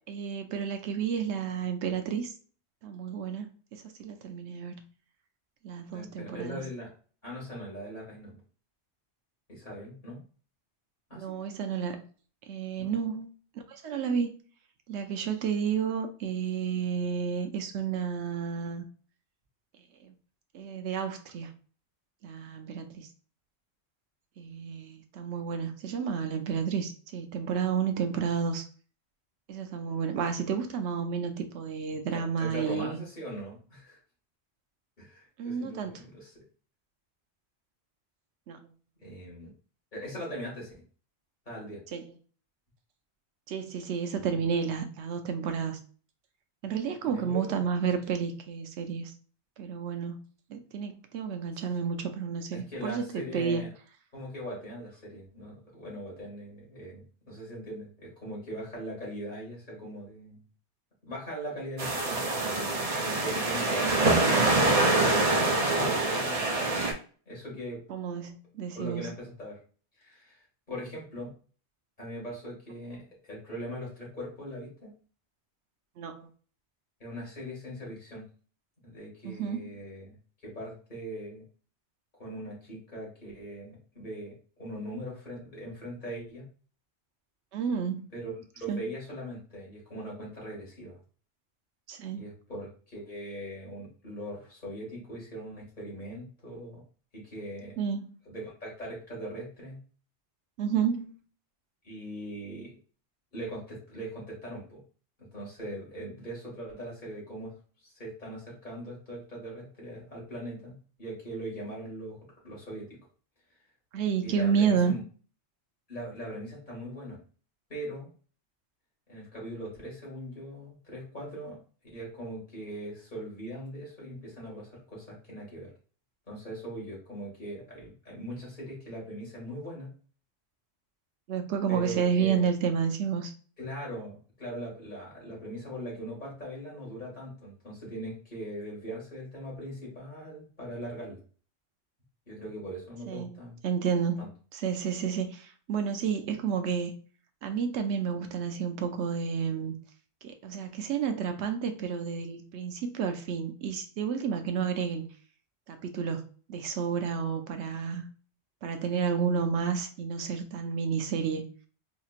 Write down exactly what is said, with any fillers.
Eh, pero la que vi es La Emperatriz. Está muy buena. Esa sí la terminé de ver. Las La dos emperatriz, la de temporadas. la... Ah, no, esa no es la de la reina, po. Isabel, ¿no? Ah, sí, No, esa no la... eh, no. no, no, esa no la vi. La que yo te digo eh, es una eh, eh, de Austria, La Emperatriz. Eh, está muy buena. Se llama La Emperatriz, sí, temporada uno y temporada dos. Esa está muy buena. Va, si te gusta más o menos tipo de ¿Es, es drama de y... romance, sí o no? Que si No no, tanto, no sé. no. Em, esa la terminaste, sí. Está al día. Sí, sí, sí, sí, esa terminé la- las dos temporadas. En realidad es como que Es me muy gusta buena. más ver pelis que series, pero bueno, eh, tiene, tengo que engancharme mucho para una Es serie. que Por la eso te pedía. serie, como que guatean la serie, ¿no? Bueno, guatean, eh, eh, no sé si entiendes. Es como que bajan la calidad, ya sea como de... Bajan la calidad de las historias, como que como que tienen que hacer como eso que, ¿Cómo des- por lo que me decimos? empezaste a ver. Por ejemplo, a mí me pasó que El problema de los tres cuerpos, ¿la viste? No. Es una serie de ciencia ficción, de Ujú. que, que parte con una chica que ve unos números fren- enfrente a ella, Mm, pero los sí, veía solamente y es como una cuenta regresiva. Y sí. es porque un- los soviéticos hicieron un experimento y que Sí. de contactar extraterrestres Ujú. y le, contest- le contestaron, po. Entonces, eh, de eso trata la serie, de cómo se están acercando estos extraterrestres al planeta, ya que lo llamaron los, los soviéticos. Ay, Y qué la premisa, miedo. la, la premisa está muy buena, pero en el capítulo tres según yo, tres cuatro ya es como que se olvidan de eso y empiezan a pasar cosas que nada que ver. Entonces, eso voy yo, es como que hay, hay muchas series que la premisa es muy buena, Después como que se pero desvían que del tema, decimos. claro, claro, la, la- la premisa por la que uno parte a verla no dura tanto, entonces tienen que desviarse del tema principal para alargarla. Yo creo que por eso no te Sí, gusta entiendo. tanto. Sí, sí, sí, sí. Bueno, sí, es como que a mí también me gustan así un poco de, mm, que, o sea, que sean atrapantes, pero del principio al fin. Y s- de última que no agreguen capítulos de sobra o para, para tener alguno más y no ser tan miniserie.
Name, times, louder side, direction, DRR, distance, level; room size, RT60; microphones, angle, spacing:
voice 1, 0.1-2.3 2.8-4.8 5.6-6.6 11.1-12.0 12.5-13.3 13.7-14.3 14.9-18.8 20.0-20.1 20.5-21.5 22.2-23.1 24.4-28.6 29.5-33.0 35.4-35.9 38.5-38.6 41.9-42.1 43.5-45.8 46.6-49.1 49.6-50.2 50.5-53.6 67.9-69.1 76.0-76.3 79.2-79.8 87.5-88.1 88.7-88.8 91.9-92.3 97.8-98.1 100.6-101.2 113.9-115.0 131.3-133.3 143.1-143.3 143.6-146.9 147.4-149.8 150.2-155.0 155.7-156.2 156.5-158.1 158.6-161.4, right 6 dB, 85° right, 7 dB, 0.9 m, -31 dB
voice 2, 5.9-6.9 7.2-8.4 9.5-10.2 11.1-11.3 12.7-12.9 32.1-34.0 35.0-36.4 39.0-39.5 39.9-40.7 41.5-41.8 44.1-44.5 47.0-47.6 52.5-53.7 54.1-60.4 61.0-65.2 65.8-66.5 67.3-67.8 68.7-69.6 70.0-71.3 72.0-74.9 77.0-78.2 78.8-80.1 80.4-81.4 82.2-84.3 84.6-86.5 88.1-91.0 92.1-96.8 97.1-97.8 98.3-99.8 101.8-102.7 103.3-104.8 105.2-113.0 114.2-115.0 115.9-117.2 117.7-118.1 119.1-121.6 121.9-125.7 126.3-129.9 131.7-132.5 133.6-141.2 142.3-143.6 144.2-144.3, right 1 dB, 45° left, -4 dB, 2.2 m, -40 dB
sound 1, 61.8-66.9, right 2 dB, 40° right, 0.7 m, -25 dB
4.3 x 2.9 x 2.4 m, 0.40 s
omnidirectional pair, 1.1 m